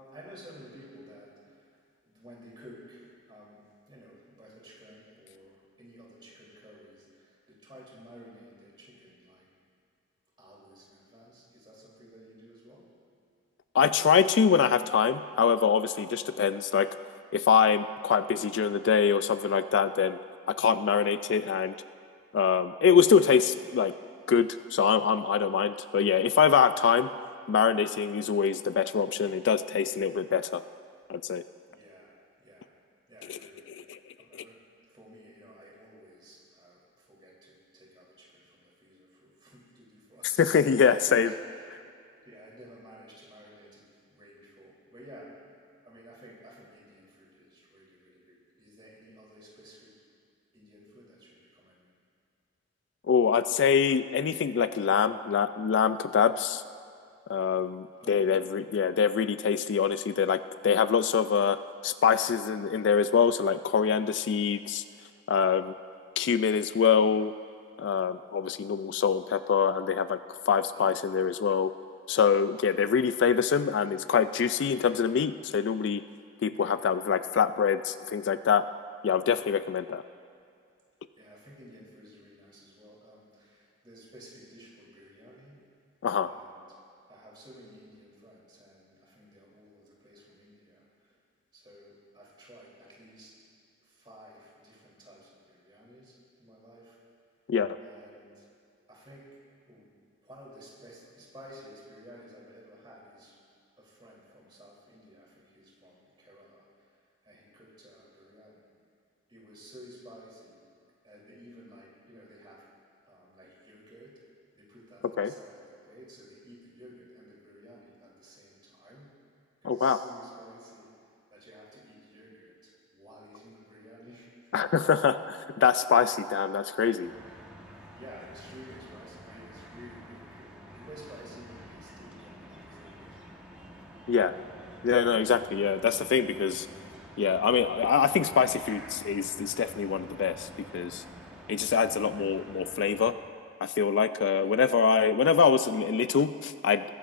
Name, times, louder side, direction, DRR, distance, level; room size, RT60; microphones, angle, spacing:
voice 1, 0.0-1.8 2.0-9.5 10.4-12.8 26.3-26.4 29.2-29.5 31.7-32.1 32.4-32.7 33.1-33.9 34.2-41.8 42.1-45.3 45.8-49.9 50.5-51.9 58.0-58.6 70.6-70.9 76.5-76.8 81.2-85.6 86.2-86.8 87.1-91.2 91.5-93.3 93.8-97.0 97.8-98.5 98.9-99.3 99.7-99.9 100.2-103.4 103.8-108.7 109.3-110.6 111.0-112.6 113.1-114.2 114.5-119.1 119.6-120.9 121.3-124.5 127.8-133.4 144.4-144.6, equal, 25° right, -5 dB, 3.3 m, -53 dB
voice 2, 13.7-16.9 17.3-20.2 20.5-21.7 22.3-23.9 24.3-27.1 27.5-30.6 31.1-31.4 33.3-33.4 33.9-34.0 40.4-41.3 53.1-56.6 57.3-61.6 61.8-64.8 65.3-65.7 66.2-67.3 67.8-70.2 70.5-71.7 72.1-76.0 76.4-78.7 79.0-80.0 86.0-86.3 97.5-97.8 115.2-115.3 119.6-120.0 124.5-127.1 134.1-134.3 134.8-136.7 137.2-141.0 141.5-143.1 143.6-146.8, left 7 dB, 65° left, 13 dB, 0.3 m, -24 dB
sound 1, 127.0-143.1, equal, 5° right, 1.2 m, -49 dB
21.0 x 16.0 x 2.5 m, 2.3 s
head